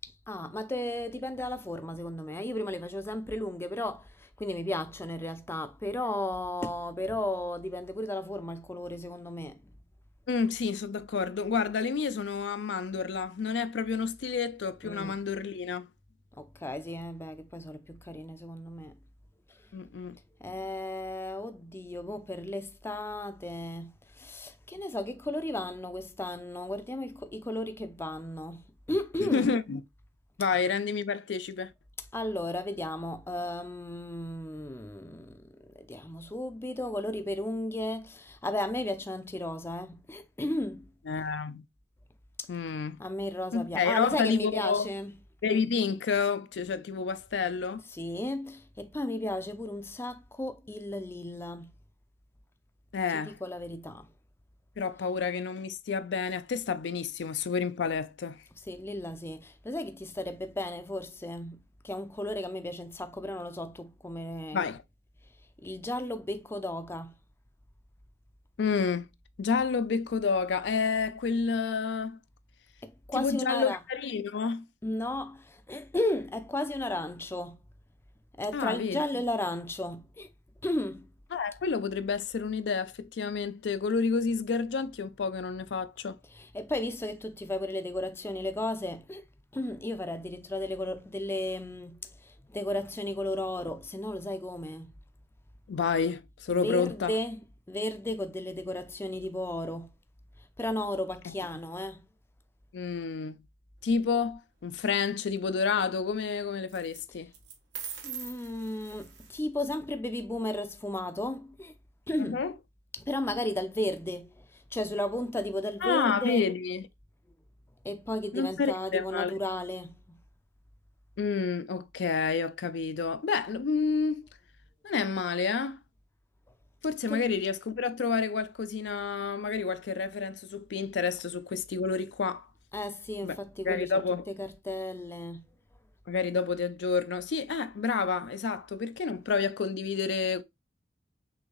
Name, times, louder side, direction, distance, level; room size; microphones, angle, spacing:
voice 1, 0.3-9.6 14.8-15.2 16.4-19.0 20.4-29.5 32.1-35.4 35.8-40.9 43.0-45.1 48.0-51.7 53.1-54.1 58.7-61.6 61.8-64.6 65.6-67.2 72.8-73.8 74.8-77.6 78.4-80.3 80.6-81.1 86.3-89.2 89.5-92.0 92.5-94.9 96.5-97.4 97.7-99.9 100.6-102.0 108.0-111.7 112.1-112.5 113.0-114.3 114.7-116.4 117.8-120.2 127.1-127.3 132.7-134.0 134.3-135.4, left 1 dB, 15° left, 0.4 m, -34 dB
voice 2, 10.3-15.9 19.7-20.2 29.2-29.8 30.4-31.7 41.1-41.7 42.5-43.0 43.5-44.9 45.4-47.8 52.9-53.4 54.8-58.4 64.5-64.8 68.6-69.1 69.4-72.2 73.1-74.6 78.5-79.0 81.3-86.2 95.7-97.1 101.3-101.4 102.7-103.4 103.8-107.3 112.2-112.5 115.8-116.9 118.3-119.3 121.2-124.3 124.8-125.8 126.8-132.5 133.2-133.4 133.6-134.3 136.1-140.4, left 5 dB, 85° left, 0.4 m, -29 dB
sound 1, 103.8-104.3 106.7-107.0 107.3-109.4, right 8 dB, 90° right, 1.3 m, -42 dB
6.3 x 2.7 x 3.0 m
head